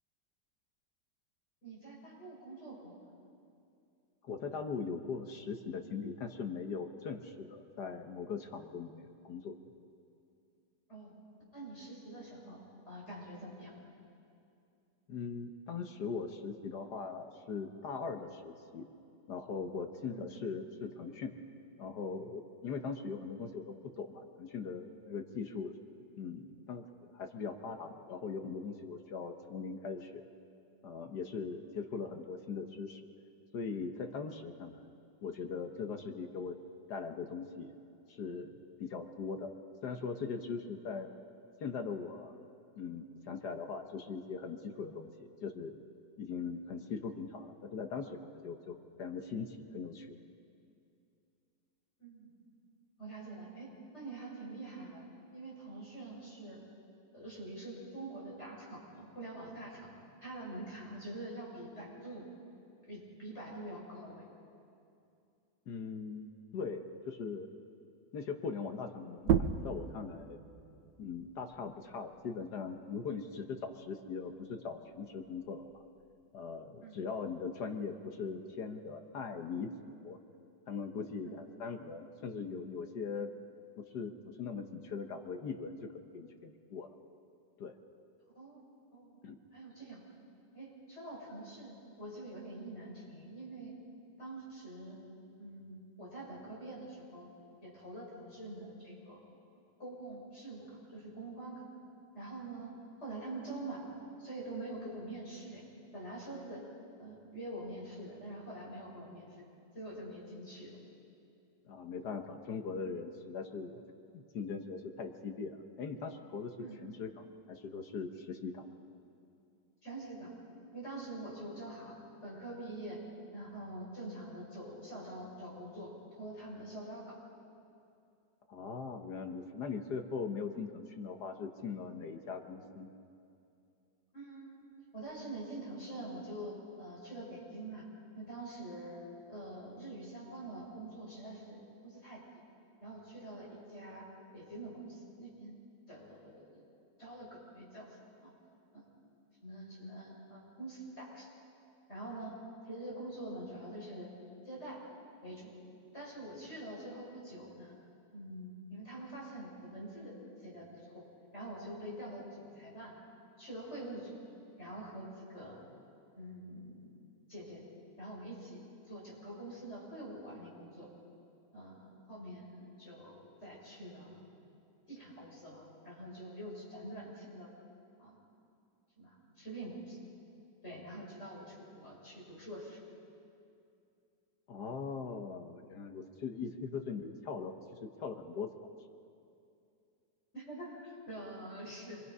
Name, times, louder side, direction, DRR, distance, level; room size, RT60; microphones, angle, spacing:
voice 1, 1.6-2.9 10.9-11.1 11.5-12.6 12.8-13.7 20.1-20.2 52.0-52.3 53.0-55.0 55.3-56.6 57.1-59.9 60.2-62.3 62.9-64.2 76.8-76.9 81.2-81.4 88.3-88.6 88.9-89.2 89.5-90.0 90.5-93.8 94.2-95.0 95.4-97.3 97.6-99.2 99.8-101.6 102.1-102.7 103.0-105.6 105.9-106.6 107.0-109.3 109.7-110.8 116.6-116.8 119.8-120.3 120.7-121.9 122.2-123.0 123.3-127.1 134.1-134.6 134.9-137.9 138.1-139.0 139.3-142.2 142.8-144.0 144.3-145.5 145.9-146.6 147.0-147.9 148.2-148.3 148.7-148.8 149.4-151.3 151.9-152.4 152.6-154.1 154.4-154.8 155.2-155.5 155.9-157.7 158.1-160.2 160.4-161.0 161.3-162.9 163.4-164.1 164.6-165.6 166.2-166.9 167.3-167.6 168.0-170.9 171.5-174.2 174.9-177.5 178.0-178.2 179.0-180.0 180.6-182.8 190.3-192.0, right 1 dB, 35° left, -4 dB, 6.8 m, -45 dB
voice 2, 4.2-9.6 15.1-18.9 19.3-21.3 21.8-25.7 26.2-26.8 27.1-30.2 30.8-33.0 33.5-34.9 35.2-36.6 36.9-37.7 38.1-38.5 38.8-39.5 39.8-41.1 41.6-42.4 42.8-45.8 46.2-50.2 65.7-66.3 66.5-67.5 68.1-70.4 71.0-75.7 76.3-80.2 80.7-83.3 83.9-86.9 87.6-87.8 89.2-89.4 111.6-113.8 114.1-116.5 116.8-118.6 128.5-132.9 184.5-187.6 187.8-188.8 191.9-192.0, left 5 dB, 65° left, 6 dB, 1.6 m, -40 dB
sound 1, 69.2-74.4 74.8-76.6, right 8 dB, 80° right, 1.4 m, -37 dB
27.0 x 23.0 x 5.5 m, 2.5 s
omnidirectional pair, 1.9 m